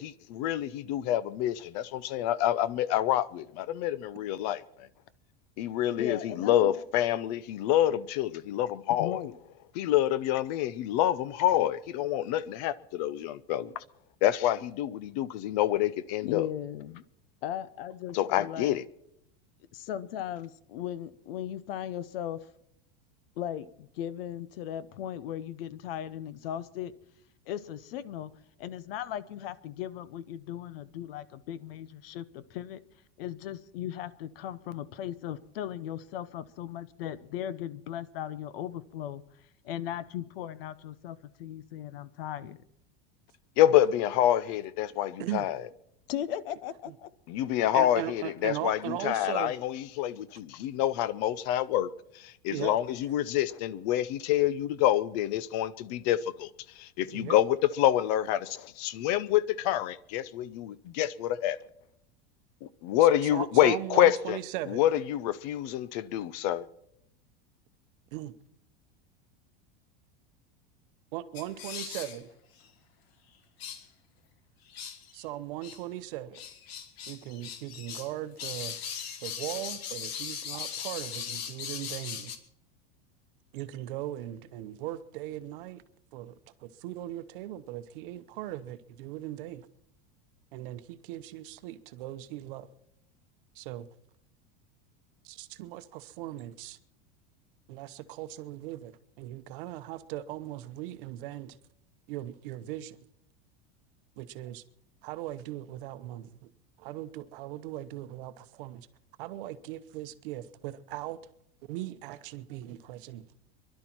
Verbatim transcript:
he really he do have a mission. That's what I'm saying. I I, I, met, I rock with him. I done met him in real life, man. He really yeah, is. He love family. He love them children. He love them hard. Right. He love them young men. He love them hard. He don't want nothing to happen to those young fellas. That's why he do what he do, because he know where they could end yeah. up. I, I just so I like get it. Sometimes when when you find yourself like given to that point where you're getting tired and exhausted, it's a signal. And it's not like you have to give up what you're doing or do like a big major shift or pivot. It's just you have to come from a place of filling yourself up so much that they're getting blessed out of your overflow and not you pouring out yourself until you saying, I'm tired. Your butt being hard-headed, that's why you tired. You being hard-headed, that's why you tired. I ain't gonna even play with you. We know how the Most High work. As yeah. long as you resisting where he tell you to go, then it's going to be difficult. If you yeah. go with the flow and learn how to swim with the current, guess where you guess what'll happen? What are you wait, question. What are you refusing to do, sir? one twenty-seven. Psalm one twenty-seven. You can you can guard the, the wall, but if he's not part of it, you do it in vain. You can go and, and work day and night for to put food on your table, but if he ain't part of it, you do it in vain. And then he gives you sleep to those he loves. So it's just too much performance. And that's the culture we live in. And you gotta have to almost reinvent your your vision, which is, how do I do it without money? How do, do how do I do it without performance? How do I give this gift without me actually being present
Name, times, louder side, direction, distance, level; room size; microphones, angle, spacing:
voice 1, 0.0-4.9 5.6-9.2 9.8-13.8 14.2-16.5 18.1-18.8 43.6-45.6 47.3-51.9 52.1-56.5 56.8-61.6 62.6-64.4 64.7-66.7, left 12 dB, 45° left, 0.5 m, -27 dB
voice 2, 6.0-6.8 9.0-9.3 16.2-17.0 17.4-18.8 19.7-22.5 23.4-26.9 27.5-28.3 28.6-32.8 33.2-39.2 39.6-42.6 46.1-47.1, left 11 dB, 70° left, 0.9 m, -37 dB
voice 3, 47.7-49.6 52.5-52.7 57.0-57.4 63.3-64.8 68.1-68.3 71.1-72.3 75.1-76.4 77.1-78.8 79.2-82.3 83.5-85.8 86.1-86.3 86.6-89.7 90.5-92.7 93.5-93.9 95.2-96.8 97.7-101.6 102.1-103.0 104.2-104.6 105.0-106.4 106.8-108.9 109.2-111.2 111.7-113.3, right 14 dB, 60° right, 0.9 m, -39 dB
sound 1, 71.3-72.2 72.6-72.7 73.6-73.8 74.7-75.2 75.6-75.8 76.3-78.1 78.4-82.4, left 8 dB, 85° left, 1.9 m, -39 dB
24.5 x 11.5 x 4.5 m
supercardioid pair, 170°, 30 cm